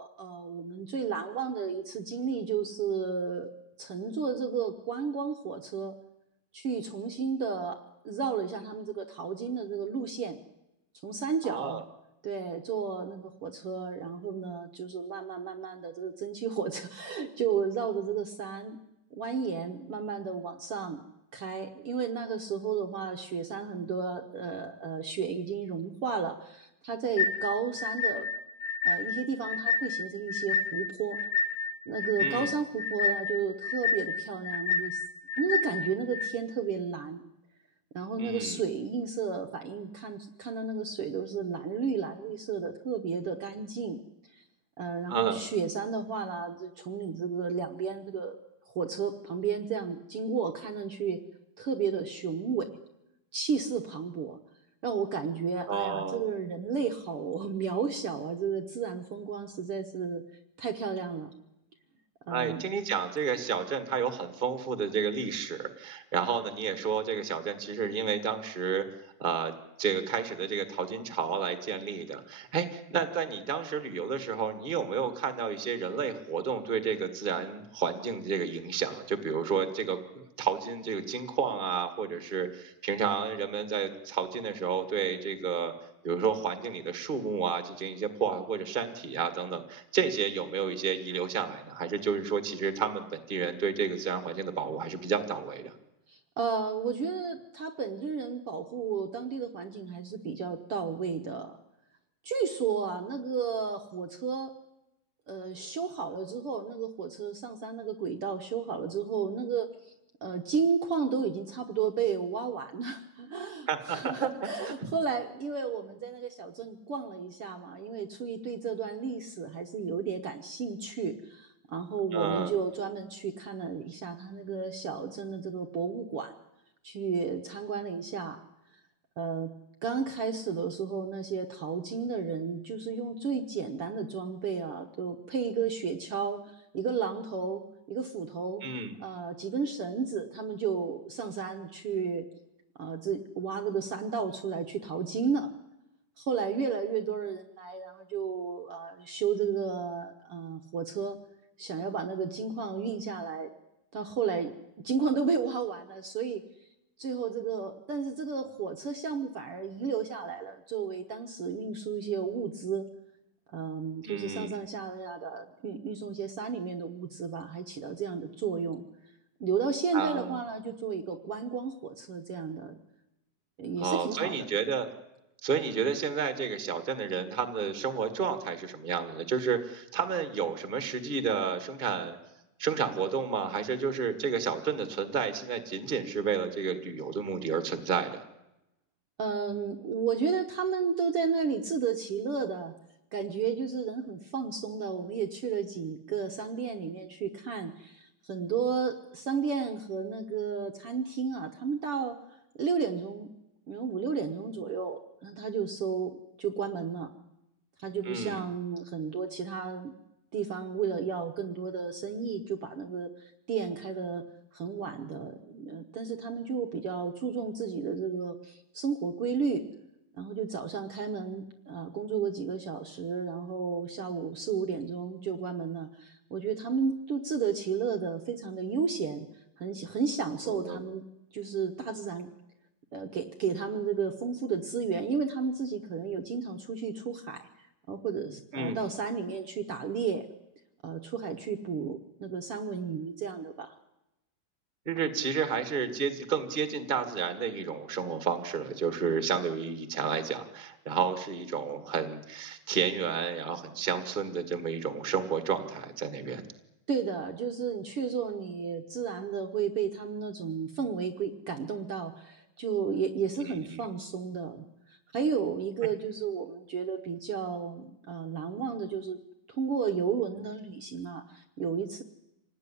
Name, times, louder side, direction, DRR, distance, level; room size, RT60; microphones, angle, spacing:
voice 1, 0.0-3.5 3.8-6.0 6.5-7.8 8.0-10.4 11.0-11.8 12.2-18.8 19.1-21.0 21.3-28.3 28.8-31.2 31.9-35.0 35.4-37.2 37.9-44.0 44.4-44.5 44.8-48.4 48.7-51.2 51.6-52.8 53.3-54.4 54.8-60.2 60.6-61.3 62.3-62.6 96.1-101.5 102.2-104.5 105.3-109.9 110.2-126.3 126.8-128.4 129.2-129.5 129.8-138.6 139.0-142.2 142.8-145.5 146.2-151.2 151.6-153.5 153.9-154.5 154.8-156.4 157.0-162.9 163.5-168.9 169.4-172.7 173.6-174.4 189.2-192.7 193.1-202.2 202.6-203.3 203.7-207.1 207.8-209.9 210.3-214.2 214.5-219.6 220.2-229.3 229.6-231.0 231.3-232.3 232.9-237.5 237.9-240.3 240.8-243.7 256.9-269.2 269.5-272.0, right 6 dB, 65° right, 4 dB, 1.4 m, -33 dB
voice 2, 11.4-11.8 32.2-32.5 38.2-38.6 45.1-45.4 55.7-56.2 62.3-68.8 69.2-85.7 86.0-95.7 113.7-114.5 122.1-122.5 138.6-138.9 164.0-164.5 169.9-170.4 173.8-174.9 175.4-182.2 182.6-188.2 208.0-208.4 230.5-230.8 238.5-238.8 244.8-256.4 263.4-263.8, right 6 dB, 30° right, 10 dB, 0.9 m, -31 dB
sound 1, 27.2-36.3, left 4 dB, 70° left, 2.5 m, -30 dB
26.5 x 19.0 x 9.9 m, 0.91 s
omnidirectional pair, 4.1 m